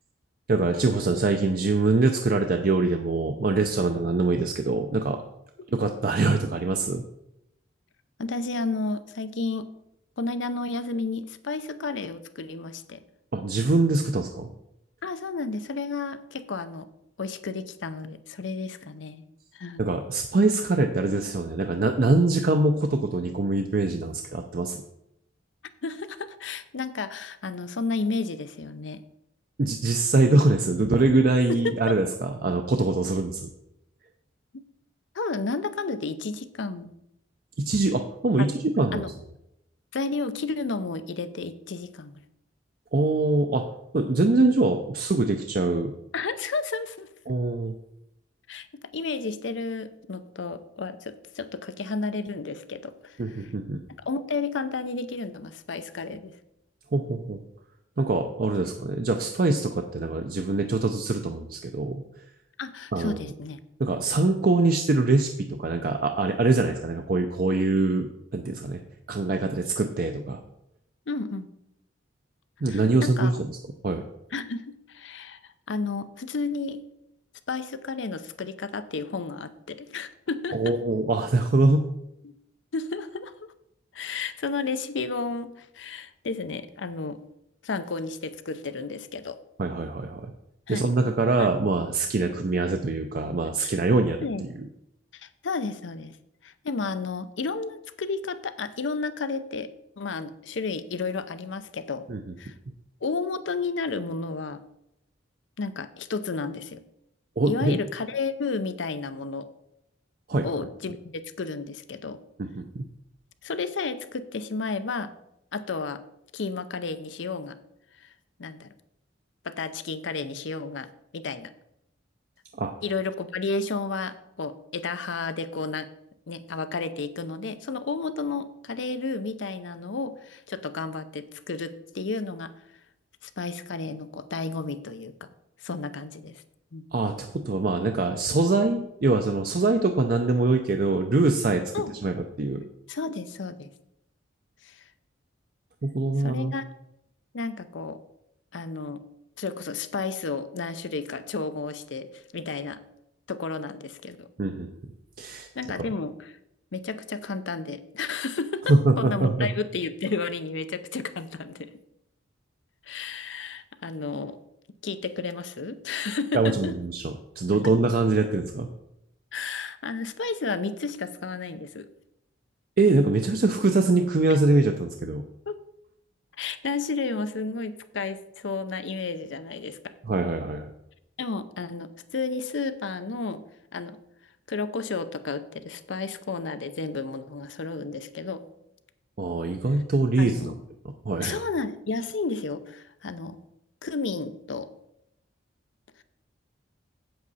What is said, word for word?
だから、千穂さん最近自分で作られた料理でも、まあ、レストランでも何でもいいですけど、なんか、良かった料理とかあります？私、あの、最近、この間のお休みにスパイスカレーを作りまして。あ、自分で作ったんですか？あ、そうなんで、それが結構あの、美味しくできたので、それですかね。なんか、スパイスカレーってあれですよね。なんかな、何時間もコトコト煮込むイメージなんですけど、合ってます？なんか、あの、そんなイメージですよね。じ、実際どうです？ど、どれぐらい、あれですか？あの、コトコトするんです？多分、なんだかんだでいちじかん一時、あ、もう1ある。時間なあの、んですね。材料を切るのも入れていちじかんぐらい。おー、あ、全然じゃあ、すぐできちゃう。あ、そうそうそう。おー、なんかイメージしてるのとはちょ、ちょっとかけ離れるんですけど、ふんふんふんふん。なんか思ったより簡単にできるのがスパイスカレーです。ほうほうほう。なんか、あれですかね。じゃあ、スパイスとかってなんか自分で調達すると思うんですけど、あ、そうであの、すね。なんか参考にしてるレシピとか、なんか、あ、あれ、あれじゃないですか。なんかこういう、こういう、なんていうんですかね。考え方で作ってとか。うんうん。何を参考にしたんなんか、ですか？はい。あの、普通にスパイスカレーの作り方っていう本があって、おー、あ、なるほど。そのレシピ本ですね、あの、参考にして作ってるんですけど。はいはいはいはい。で、そのはい。中かあ、ら、まあ、好きな組み合わせというか、まあ、好きなようにやるっていう。そうです、そうです。でも、あの、いろんな作り方、あ、いろんなカレーって、まあ、あの種類いろいろありますけど、うんうんうん。大元になるものは、なんか一つなんですよ。いお、え、わゆるカレールーみたいなものはいはいを自はい。分で作るんですけど、うんうんうん。それさえ作ってしまえば、あとはキーマカレーにしようが、なんだろう、バターチキンカレーにしようが、みたいな。いあ、ろいろこうバリエーションはこう枝葉でこうな、ね、分かれていくので、その大元のカレールーみたいなのをちょっと頑張って作るっていうのが、スパイスカレーのこう醍醐味というか、そんな感じです。うん。あ、ってことは、まあ、なんか、素材要はその、素材とか何でも良いけど、ルーさえ作ってしまえばっていう。そうです、そうです。なるほどな。それが、なんかこう、あの、それこそスパイスを何種類か調合してみたいなところなんですけど。うんうんうん。なんかでも、めちゃくちゃ簡単で。そんなもったいぶって言ってる割にめちゃくちゃ簡単で。あの、聞いてくれます？ いや、もちろん、もちろん。ちょっとど、どんな感じでやってるんですか？あの、スパイスはみっつしか使わないんです。えーなんかめちゃくちゃ複雑に組み合わせで見えちゃったんですけど。何種類もすごい使いそうなイメージじゃないですか。はいはいはい。でも、あの、普通にスーパーの、あの、黒胡椒とか売ってるスパイスコーナーで全部ものが揃うんですけど、ああ、意外とリーズナあの、ブルな。はい。そうなん、安いんですよ。あの、クミンと、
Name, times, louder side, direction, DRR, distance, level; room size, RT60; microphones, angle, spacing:
voice 1, 0.5-5.2 5.7-7.0 13.3-14.5 19.8-24.8 29.6-33.5 37.6-39.0 42.9-43.7 43.9-45.9 47.3-47.7 53.2-53.8 56.9-57.4 58.0-62.0 62.9-63.2 63.8-68.8 69.1-70.4 72.6-73.3 73.8-74.0 80.5-81.9 89.6-90.3 90.7-94.5 102.1-102.2 107.4-107.8 110.3-110.5 112.4-112.8 122.6-122.7 136.9-141.6 142.0-142.6 145.8-146.5 154.4-154.8 155.2-155.5 155.8-155.9 158.7-159.5 166.3-168.7 172.8-175.2 180.1-180.7 189.2-190.5 191.0-191.4, right 3 dB, 50° right, 6 dB, 0.5 m, -24 dB
voice 2, 8.2-9.7 10.2-13.0 15.0-16.9 17.2-19.2 19.5-19.8 25.8-29.0 31.5-31.9 34.5-34.6 35.1-36.9 38.4-38.5 38.9-39.1 39.9-42.2 46.1-47.1 48.5-53.5 54.1-56.3 62.6-63.6 71.1-71.5 72.7-73.3 74.3-76.8 77.5-80.7 82.2-82.4 82.7-83.3 83.9-87.2 87.6-89.4 90.7-91.5 92.2-92.4 93.6-93.8 94.2-94.4 95.1-96.1 96.4-99.7 100.0-102.0 102.4-102.5 103.0-104.6 105.6-106.8 107.5-109.5 110.4-112.2 113.4-115.1 115.5-116.0 116.3-117.6 118.0-118.1 118.4-118.7 119.4-120.9 121.1-121.5 122.8-125.9 126.3-132.5 133.2-135.1 135.6-136.4 136.7-136.8 141.7-142.0 142.9-143.7 144.6-144.8 146.2-146.7 147.3-148.0 148.5-149.0 149.4-152.8 153.3-154.3 155.6-156.3 156.7-161.7 162.9-164.4 164.8-166.7 169.3-171.9 174.3-174.4 175.5-175.6 176.4-179.8 181.2-183.4 183.7-184.0 184.5-188.4 190.2-190.5 191.2-193.4 193.8-194.7, left 4 dB, 90° left, 12 dB, 0.6 m, -32 dB
8.4 x 7.7 x 4.1 m, 0.81 s
head